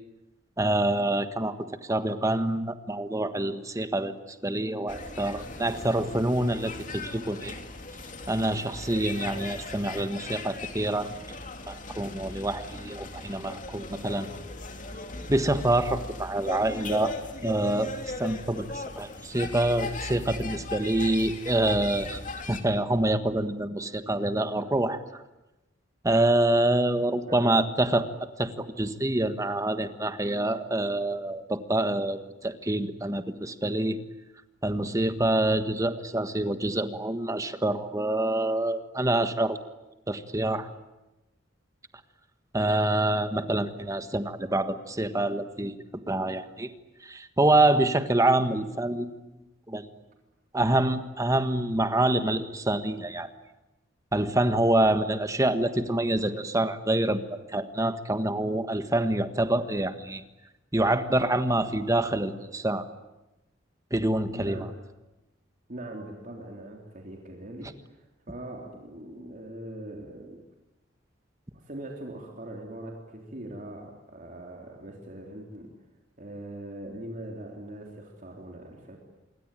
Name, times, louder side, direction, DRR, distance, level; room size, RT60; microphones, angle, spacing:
voice 1, 0.6-1.6 1.8-4.2 4.4-7.6 8.3-11.1 11.7-14.3 15.3-17.1 17.4-22.2 22.5-25.0 26.0-28.1 28.4-34.0 34.6-39.6 40.1-40.7 42.5-45.7 46.1-46.7 47.0-49.9 50.5-53.3 54.1-60.2 60.7-62.8 63.9-64.7, right 1 dB, 15° right, 9 dB, 1.5 m, -26 dB
sound 1, 4.9-22.6, left 2 dB, 45° left, 2.9 m, -39 dB
voice 2, 64.3-64.7 65.7-70.4 71.5-75.7 76.2-79.0, right 1 dB, 45° right, 0 dB, 3.6 m, -41 dB
27.0 x 23.5 x 9.2 m, 1.0 s
head